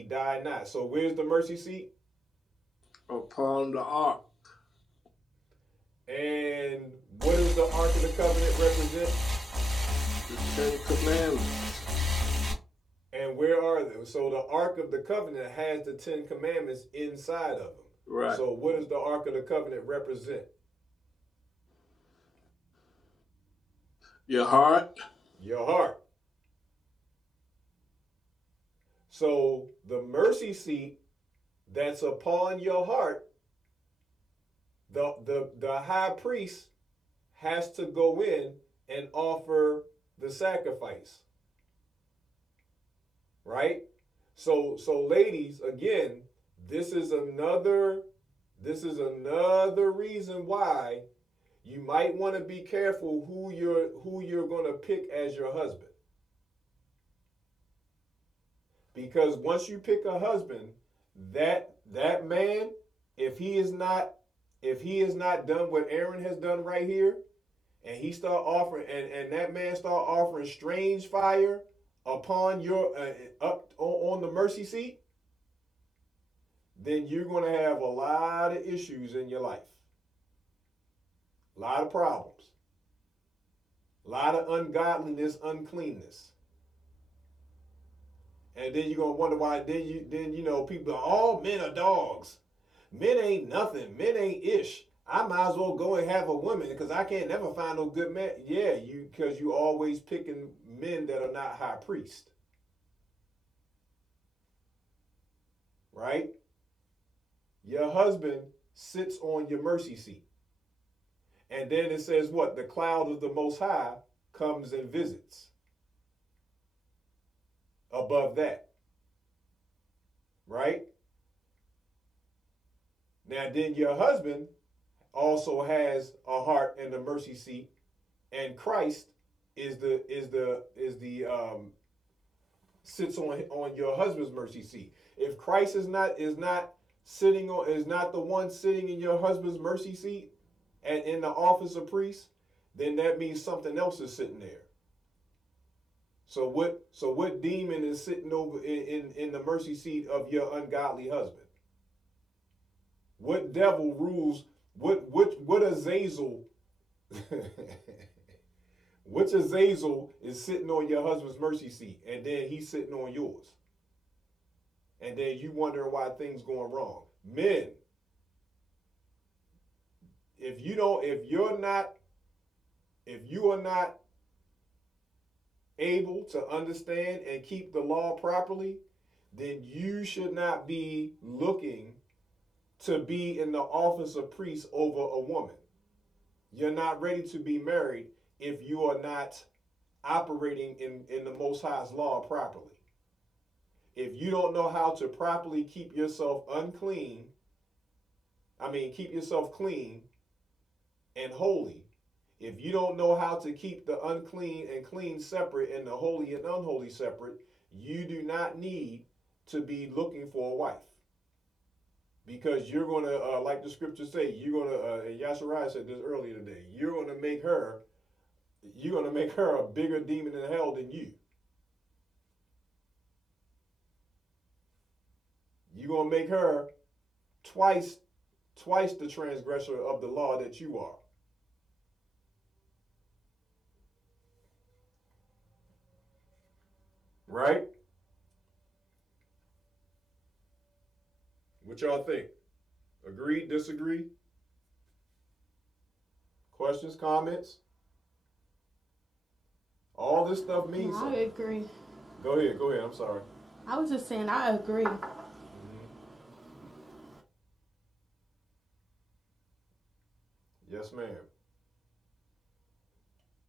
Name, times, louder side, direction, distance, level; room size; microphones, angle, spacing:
voice 1, 0.0-1.8 6.1-9.1 13.1-17.7 18.3-20.4 25.4-25.9 29.1-30.9 31.7-33.1 34.9-36.6 37.4-38.5 38.9-39.8 40.2-41.2 43.5-43.8 44.4-46.2 46.6-48.0 48.6-51.0 51.6-55.8 58.9-60.7 61.1-61.6 61.9-62.7 63.2-64.0 64.6-67.2 67.8-71.6 72.0-74.9 76.8-79.6 81.6-82.3 84.0-86.3 88.5-92.3 92.9-102.2 106.0-106.3 107.6-108.5 108.8-110.2 111.5-114.0 114.3-115.4 117.9-118.6 120.5-120.8 123.3-124.5 125.1-127.6 128.3-129.0 129.6-131.7 132.8-134.9 135.2-136.6 137.1-140.2 140.8-142.2 142.7-144.6 146.3-151.3 153.2-154.4 154.7-156.4 157.1-157.8 159.1-163.4 165.0-167.7 170.4-171.8 173.1-173.9 175.8-178.8 179.3-181.9 182.8-185.5 186.5-188.0 188.4-189.4 190.0-192.7 194.0-197.3 198.6-200.0 201.2-201.8 202.4-207.3 207.7-209.0 209.5-210.8 212.3-217.7 218.7-221.1 225.7-226.6 227.4-227.9 228.6-231.0 237.3-237.6 241.6-242.2 243.0-244.0 246.6-247.5 250.0-251.1 252.2-253.2 255.5-255.9 260.7-261.2, right 3 dB, 70° right, 1.0 m, -30 dB
voice 2, 3.1-4.2 4.4-4.5 10.3-11.9 18.1-18.4 24.3-25.1, left 4 dB, 55° left, 0.6 m, -28 dB
sound 1, 7.2-12.5, left 1 dB, 40° right, 1.4 m, -30 dB
voice 3, 250.8-252.3 253.5-257.2, right 1 dB, 25° right, 0.4 m, -34 dB
3.8 x 2.4 x 2.2 m
wide cardioid pair, 145°, 0 cm